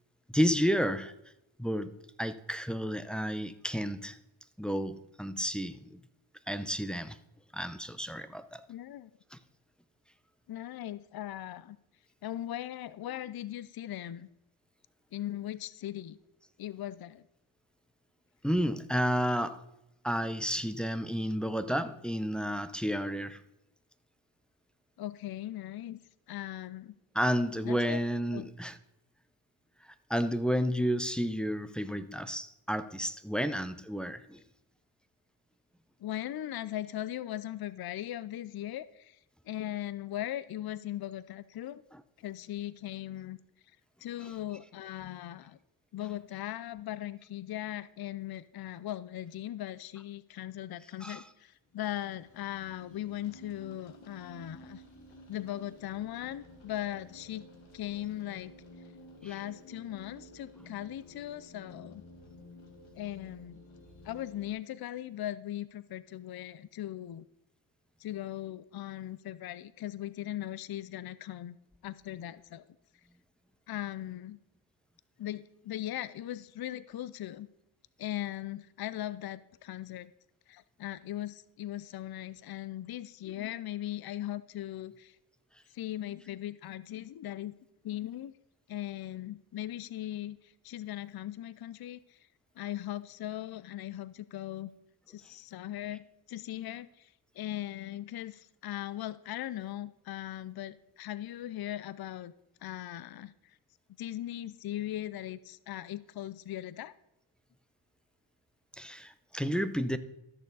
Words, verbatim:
this year, but I could I can't go and see and see them. I'm so sorry about that. No, nice. Uh, and where where did you see them? In which city it was that? Mm, uh, I see them in Bogota in a theater, Okay, nice. Um, and that's wonderful. when and when you see your favorite as- artist, when and where? When, as I told you, was on February of this year, and where it was in Bogota too, because she came to uh, Bogota, Barranquilla, and Me- uh, well, Medellin, but she canceled that concert. But uh, we went to uh, the Bogota one, but she came like last two months to Cali too, so and I was near to Cali, but we preferred to go to to go on February because we didn't know she's gonna come after that. So um but but yeah, it was really cool too, and I love that concert. Uh, it was it was so nice, and this year maybe I hope to see my favorite artist that is Tini, and maybe she she's gonna come to my country. I hope so, and I hope to go to saw her to see her, and because uh well I don't know um but have you heard about uh Disney series that it's uh, it calls Violeta. Can you repeat that?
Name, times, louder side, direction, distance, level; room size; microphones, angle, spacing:
voice 1, 0.3-1.1 1.6-4.2 4.6-6.0 6.5-7.2 7.5-8.6 9.3-9.4 18.4-19.6 20.0-23.4 27.1-28.8 30.1-34.4 41.9-42.0 51.0-51.2 108.8-110.0, equal, ahead, 0.7 m, -31 dB
voice 2, 8.7-9.1 10.5-11.8 12.2-14.3 15.1-16.2 16.6-17.2 25.0-26.0 26.3-27.0 27.6-28.0 28.3-28.5 36.0-39.2 39.5-41.8 42.2-43.4 44.0-45.6 45.9-54.8 55.3-57.5 57.7-58.5 59.2-62.0 63.0-63.6 64.0-67.3 68.0-71.6 71.8-72.7 73.7-74.4 75.2-77.5 78.0-80.1 80.5-85.2 85.7-87.5 87.8-88.3 88.7-92.2 92.6-94.7 95.1-102.3 102.6-103.3 104.0-106.9, left 13 dB, 50° left, 0.5 m, -39 dB
sound 1, 51.7-64.5, equal, 65° left, 2.0 m, -53 dB
13.5 x 6.7 x 4.0 m
cardioid pair, 55°, 50 cm